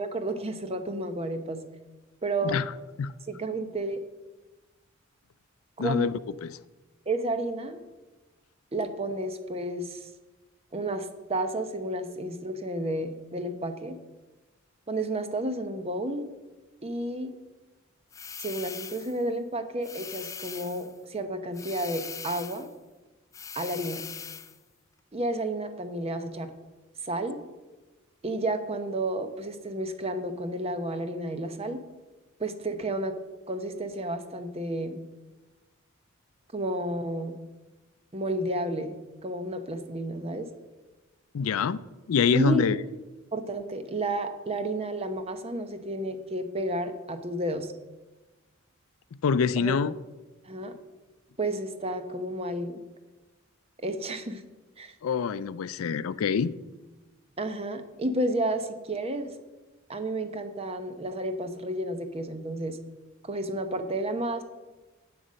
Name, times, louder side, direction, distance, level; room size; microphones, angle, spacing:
voice 1, 0.0-1.6 2.2-2.6 3.3-4.0 5.8-6.1 7.1-7.8 8.7-10.1 10.7-14.0 14.9-16.3 16.8-17.3 18.4-22.7 23.5-24.0 25.1-26.5 27.0-27.4 28.2-31.8 32.4-33.1 33.5-35.0 36.5-37.4 38.1-39.0 39.2-40.5 42.3-42.6 43.3-47.7 49.6-49.8 50.4-50.8 51.4-52.8 53.8-54.4 54.8-54.9 57.4-59.3 59.9-62.8 63.2-64.4, right 1 dB, 30° right, 0.8 m, -31 dB
voice 2, 5.8-6.1 6.4-6.6 41.3-41.8 42.1-42.8 49.2-49.9 55.0-56.5, left 6 dB, 80° left, 0.4 m, -25 dB
sound 1, 18.1-19.2 19.8-20.9 21.5-22.7 23.3-24.6, left 6 dB, 15° left, 0.3 m, -41 dB
8.2 x 7.9 x 6.3 m
head